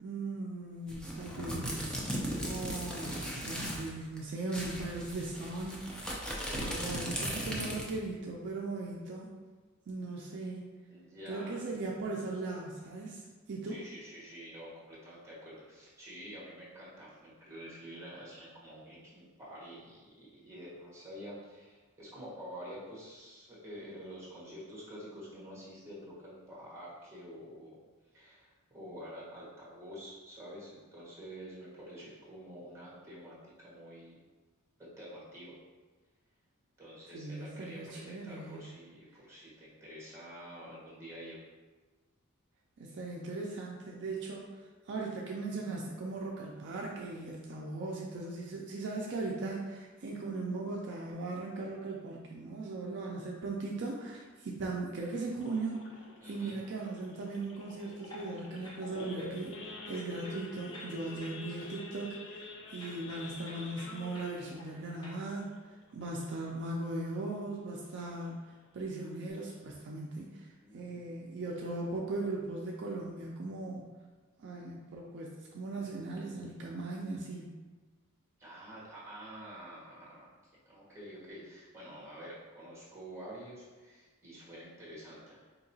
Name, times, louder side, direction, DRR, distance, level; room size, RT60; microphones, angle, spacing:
voice 1, 0.0-6.2 6.5-9.3 9.9-10.6 11.3-13.8 37.1-38.6 42.8-44.6 44.9-55.9 56.3-65.5 65.9-73.8 74.4-77.4, right 2 dB, 55° right, -1 dB, 0.4 m, -39 dB
sound 1, 0.9-3.9 4.2-4.3 4.5-8.0, equal, 5° left, 0.5 m, -37 dB
voice 2, 10.9-11.6 13.6-27.8 28.1-34.2 34.8-35.6 36.8-41.4 56.2-56.5 70.6-71.6 78.4-85.5, equal, 15° right, -7 dB, 1.2 m, -48 dB
Idling / Accelerating revving vroom / Sawing, 55.4-66.5 66.9-67.1 67.3-67.4 67.9-68.2 68.7-68.8 69.0-69.3, left 2 dB, 60° left, 0.5 m, -48 dB
sound 2, 57.8-59.5 59.8-62.5 62.8-65.3, left 1 dB, 20° left, 0.8 m, -54 dB
4.4 x 2.8 x 2.7 m, 1.3 s
head